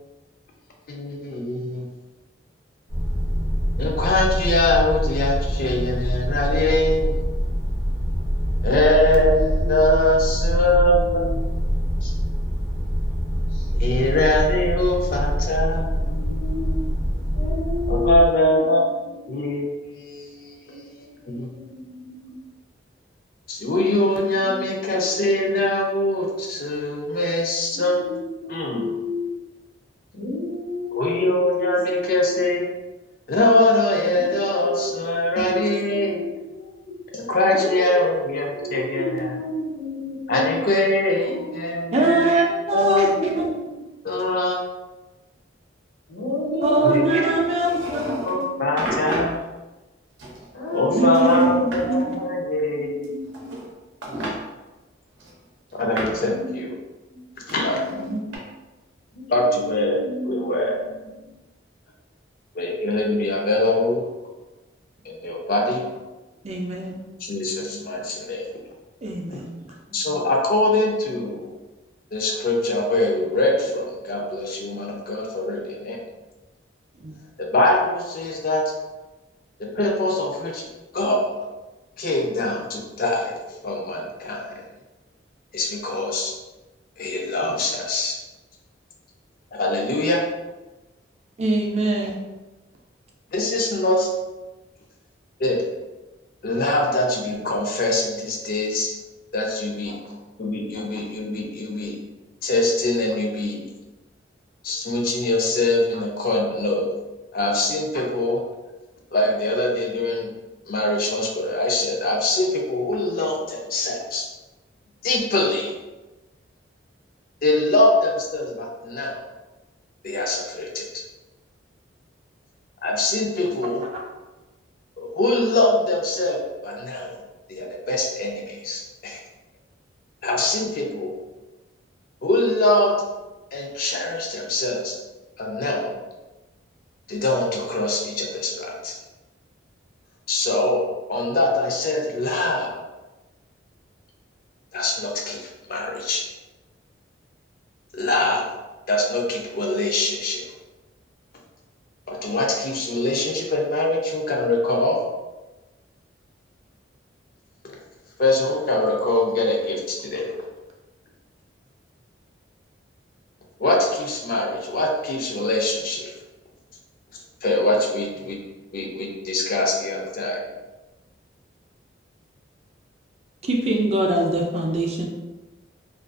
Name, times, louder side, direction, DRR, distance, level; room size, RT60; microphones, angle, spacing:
voice 1, 0.9-1.9 3.8-7.1 8.6-11.4 13.7-15.9 17.9-18.8 19.3-20.9 21.3-21.5 23.5-28.0 28.5-28.9 30.9-32.7 33.3-36.2 37.3-39.3 40.3-42.3 42.7-43.1 44.0-44.6 46.8-47.1 48.3-49.4 50.7-53.1 54.0-54.1 55.7-56.7 57.5-57.8 59.3-60.8 62.5-64.1 65.0-65.9 67.2-68.5 69.3-69.4 69.9-71.5 72.1-76.0 77.4-78.6 79.6-80.7 80.9-81.4 82.0-84.6 85.5-86.3 87.0-88.2 89.5-90.2 93.3-94.1 95.4-95.6 96.4-98.9 99.3-99.9 100.4-102.0 102.4-103.7 104.6-106.9 107.3-108.4 109.1-110.3 110.7-114.2 115.0-115.7 117.4-119.2 120.0-120.8 122.8-123.8 125.0-127.2 127.5-129.2 130.2-131.1 132.2-132.9 133.5-134.9 135.4-135.9 137.1-139.0 140.3-140.8 141.1-142.8 144.7-146.2 147.9-148.5 148.9-150.4 152.1-155.0 158.2-160.3 163.6-166.1 167.4-168.4 168.7-170.4, left 2 dB, 50° left, 0 dB, 0.4 m, -23 dB
sound 1, 2.9-18.3, equal, 65° left, 0.8 m, -24 dB
voice 2, 9.1-11.4 12.0-12.3 13.5-13.7 15.6-16.8 17.3-19.3 20.7-22.4 24.2-25.2 27.7-29.3 30.1-32.4 34.0-37.2 37.5-40.6 41.2-42.7 43.1-43.8 46.1-48.8 50.5-53.5 56.1-56.7 57.1-57.2 57.5-58.5 59.1-61.3 67.5-67.8 69.9-70.2 73.5-73.6, left 2 dB, 90° left, -6 dB, 1.1 m, -33 dB
voice 3, 41.9-43.5 46.6-47.7 50.9-52.2 57.9-58.1 66.4-66.9 69.0-69.5 77.0-77.1 91.4-92.1 99.9-100.0 123.9-124.0 173.5-175.1, right 2 dB, 35° right, 0 dB, 0.3 m, -22 dB
sound 2, 47.6-48.4 48.8-49.4 50.2-50.9 51.1-51.9 53.0-53.7 54.0-54.4 55.2-56.3 57.5-58.4, right 1 dB, 90° right, 0.6 m, -32 dB
2.4 x 2.3 x 2.4 m, 1.1 s
head